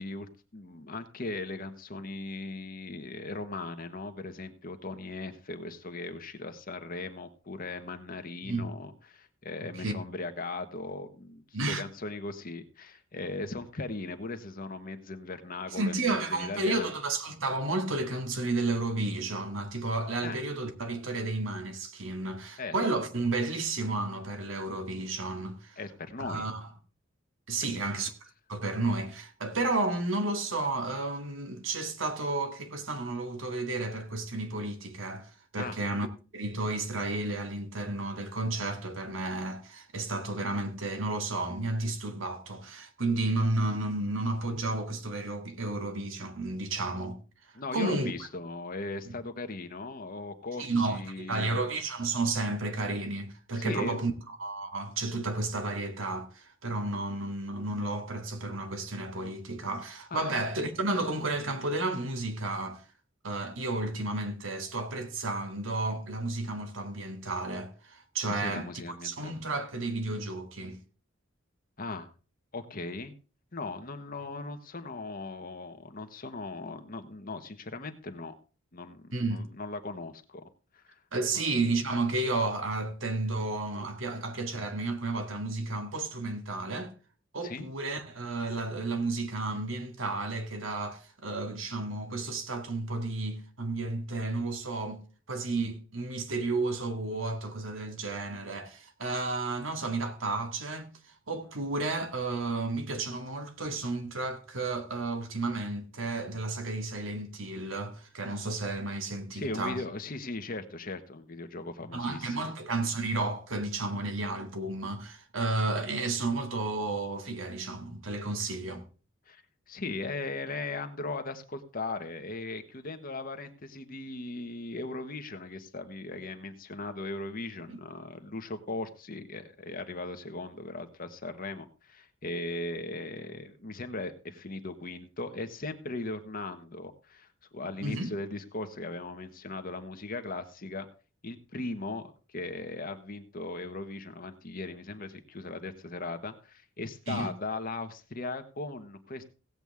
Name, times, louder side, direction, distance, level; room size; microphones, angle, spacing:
voice 1, 0.0-16.9 20.2-20.4 22.6-22.7 25.8-26.5 27.7-27.8 35.6-35.8 47.5-51.6 53.5-54.1 60.1-60.3 68.2-69.3 71.8-72.1 72.5-73.1 73.5-78.3 78.7-80.4 80.7-81.0 87.4-87.7 109.3-112.5 119.3-119.4 119.7-140.9 141.2-149.2, left 2 dB, 45° left, 1.2 m, -38 dB
voice 2, 11.5-11.8 15.7-25.8 26.2-26.7 27.5-28.1 28.5-36.1 36.3-47.2 47.7-48.1 50.6-54.1 54.4-62.8 63.2-68.7 69.0-70.8 79.1-79.5 81.1-86.9 87.3-95.0 95.3-100.9 101.3-109.8 111.9-118.9 137.8-138.1 147.1-147.3, right 2 dB, 90° right, 2.0 m, -32 dB
17.0 x 8.1 x 3.5 m
head